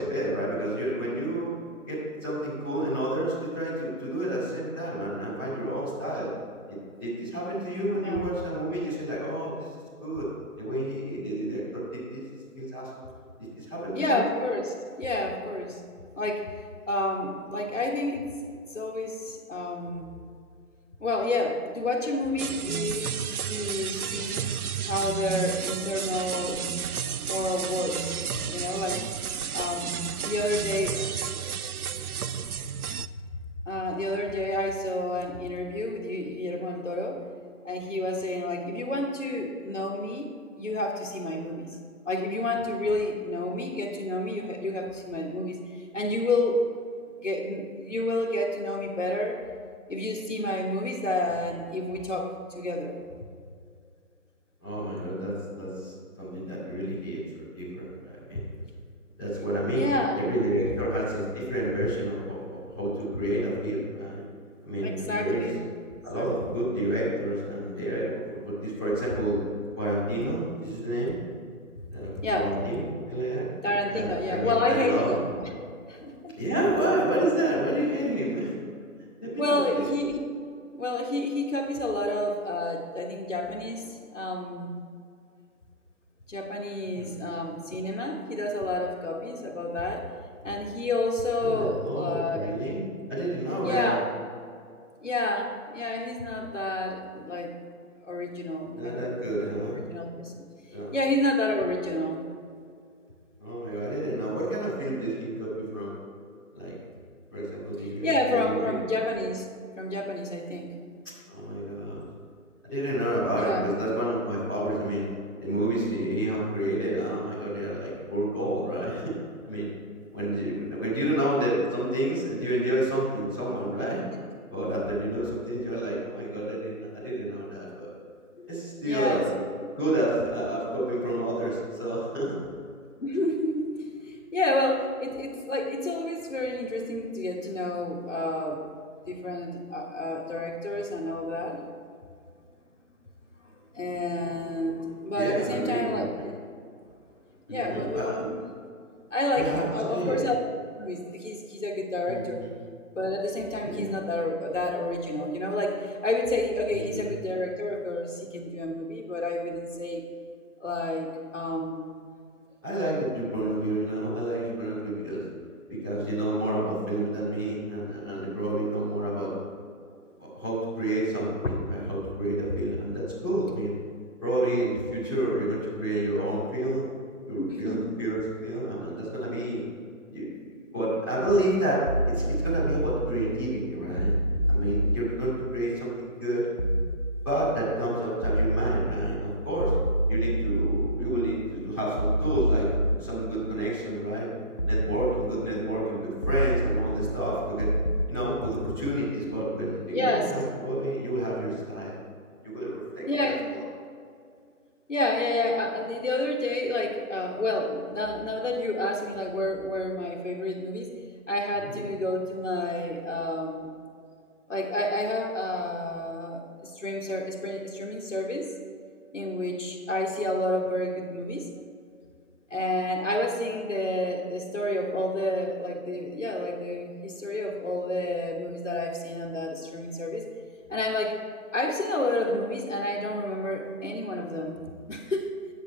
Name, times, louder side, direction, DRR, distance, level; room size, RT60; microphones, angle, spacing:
voice 1, 0.0-1.5 1.9-6.4 6.7-9.7 10.0-10.3 10.6-12.2 12.5-12.9 13.4-14.2 54.6-57.2 57.5-58.4 59.2-59.9 60.1-64.2 64.6-65.4 66.0-69.4 69.8-71.2 71.9-73.5 73.9-75.1 76.3-78.6 79.2-79.9 86.9-87.1 91.4-92.8 93.1-94.0 98.7-99.8 100.7-101.0 103.4-105.9 106.5-106.8 107.3-108.7 111.3-112.0 112.6-115.1 115.4-119.2 119.4-119.7 120.1-124.0 124.5-127.9 128.5-129.3 129.8-132.4 145.1-146.3 147.5-148.3 149.3-150.2 152.1-152.5 153.6-153.9 156.7-157.1 162.6-165.2 165.7-169.3 170.2-173.7 174.2-177.0 177.3-179.6 180.1-180.3 180.7-184.1 184.5-186.5 187.2-189.7 190.1-194.3 194.7-197.7 198.1-201.9 202.4-203.6 211.6-211.8, right 1 dB, 5° right, -16 dB, 1.8 m, -30 dB
voice 2, 7.9-8.3 13.9-15.8 16.2-16.6 16.9-18.3 18.7-20.1 21.0-24.5 24.8-26.6 27.3-28.2 28.5-29.1 29.5-29.9 30.2-31.2 33.7-37.2 37.6-40.3 40.6-41.8 42.0-46.6 47.2-49.4 49.9-53.0 59.7-60.3 61.8-61.9 64.8-65.6 66.1-66.4 72.2-72.5 73.6-75.5 75.9-76.4 79.4-80.2 80.7-84.8 86.3-90.1 90.4-92.6 93.6-94.1 95.0-97.5 98.0-100.4 100.9-102.2 107.8-109.5 109.8-110.7 113.3-113.7 128.4-128.5 128.8-129.3 133.0-138.7 139.1-141.6 143.4-146.1 147.5-148.2 148.8-152.4 152.9-160.0 160.6-161.9 177.3-177.9 199.9-200.3 203.1-203.5 204.9-210.9 211.3-213.7 214.5-218.5 219.1-221.5 222.5-230.3 230.7-231.2 231.5-234.6 234.9-235.3, left 1 dB, 55° left, 1 dB, 1.4 m, -30 dB
sound 1, 22.4-33.1, right 7 dB, 85° right, 0.5 m, -32 dB
sound 2, 181.9-182.9 184.0-184.9 186.6-186.9 188.2-188.9 189.6-190.9 192.0-192.9 194.6-194.9 196.2-196.9 197.6-198.0, right 1 dB, 40° left, 0.5 m, -25 dB
10.5 x 7.8 x 4.4 m, 2.2 s
figure-of-eight pair, 160°, 43 cm